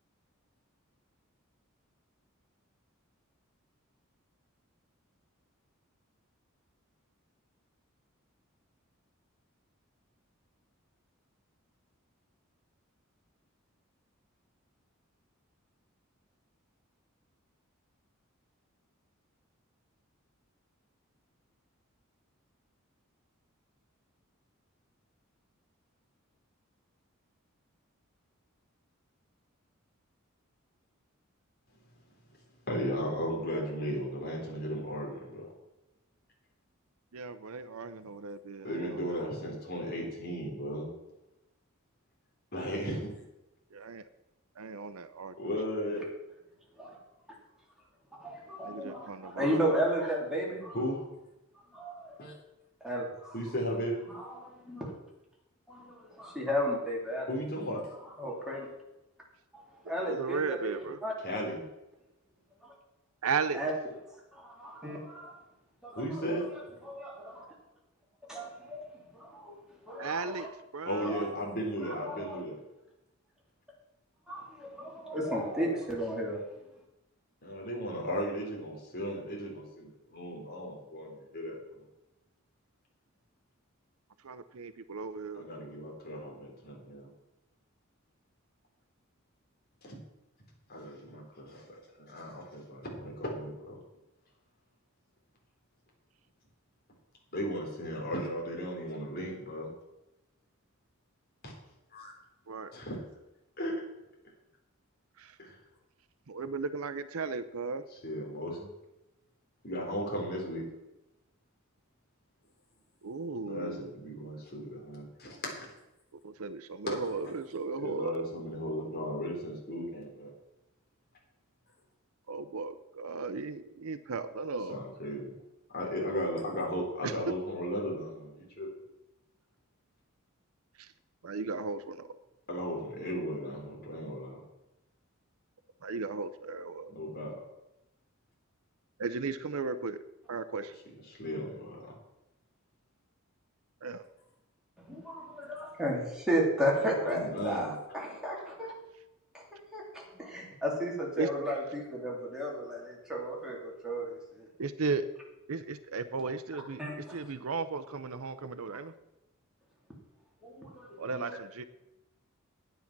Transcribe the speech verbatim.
Hey, I, I'm glad you made one because I ain't trying to get them arguing, bro. Yeah, bro, they arguing over that bit. They've been doing that since twenty eighteen, bro. Like, yeah, I ain't, I ain't on that argument. What? Hey, you know Ellen got a baby? Who? Alex. Who you say her baby? She having a baby. Alex. Who you talking about? Oh, crazy. Alex, a red baby, bro. Callie. Alex. Alex. Who you said? Alex, bro. Oh yeah, I've been through that. I've been through that. There's some thick shit on here. Uh, they want to argue. They just gonna sit on. They just gonna sit in the room. I don't want to hear that. I'm trying to ping people over here. I gotta get my turn off that time, yeah. I gotta get my turn off that time. I don't think I'm gonna go over it, bro. They want to sit here and argue about it. They don't even want to link, bro. Right. What it been looking like at Telly, cuz? Shit, most. We got homecoming this week. Ooh. That's a big one, that's true, man. What's that? Show me the whole. Show me the whole. Show me the whole. No, already since school came back. Oh, boy, God, he, he popped that up. Sound crazy. I, I got, I got hope, I got hope for letter done. You tripping? Now you got hopes for no. I got hopes for everyone now. I'm playing with that. Now you got hopes for everyone. No doubt. Hey, Janice, come here real quick. I got a question. She's slim, bro. Damn. Shit, that's nah. I see some tell a lot of people that but they was like they trouble. I'm finna control this shit. It's still, it's it's hey bro, it still be it still be grown folks coming to homecoming though, ain't it? Oh, that like some G.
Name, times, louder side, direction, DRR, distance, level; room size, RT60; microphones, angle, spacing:
voice 1, 32.7-35.5 38.6-40.9 42.5-43.2 45.4-46.1 50.7-51.0 52.2-52.4 53.3-54.0 57.3-57.9 61.2-61.6 65.9-66.5 70.9-72.6 77.4-81.8 85.3-87.1 89.8-90.0 90.7-93.8 97.3-99.7 101.4-101.5 101.9-102.1 102.7-103.0 103.6-103.8 105.4-105.6 108.0-108.7 109.6-110.7 113.4-115.7 116.9-117.2 117.8-120.3 124.7-125.3 125.7-128.7 132.5-134.4 136.9-137.4 141.1-141.9 147.0-147.7, equal, 45° left, -1 dB, 4.0 m, -36 dB
voice 2, 37.1-39.2 43.7-44.0 44.6-45.5 45.9-46.0 48.6-49.7 60.1-61.0 63.2-63.6 70.0-70.5 70.7-71.2 84.2-85.5 102.5-102.7 105.2-105.4 106.3-107.8 113.0-113.9 116.2-118.4 122.3-124.8 127.0-127.1 130.8-130.9 131.2-132.1 135.8-136.9 139.0-140.8 143.8-144.1 151.2-151.3 154.6-155.1 155.5-158.9 161.0-161.6, right 4 dB, 85° right, 13 dB, 0.7 m, -36 dB
voice 3, 48.2-50.8 51.7-52.2 52.8-53.4 54.1-54.9 55.7-57.3 58.2-58.7 59.5-61.1 62.6-62.7 63.5-63.7 64.3-65.3 65.8-66.4 66.8-67.4 68.3-69.6 69.9-70.5 71.0-71.2 71.8-72.4 74.3-76.4 144.8-148.7 149.3-149.4 149.7-154.5 156.8-157.2 160.4-161.4, equal, 5° right, -4 dB, 3.3 m, -34 dB
10.0 x 9.6 x 6.0 m, 0.92 s
head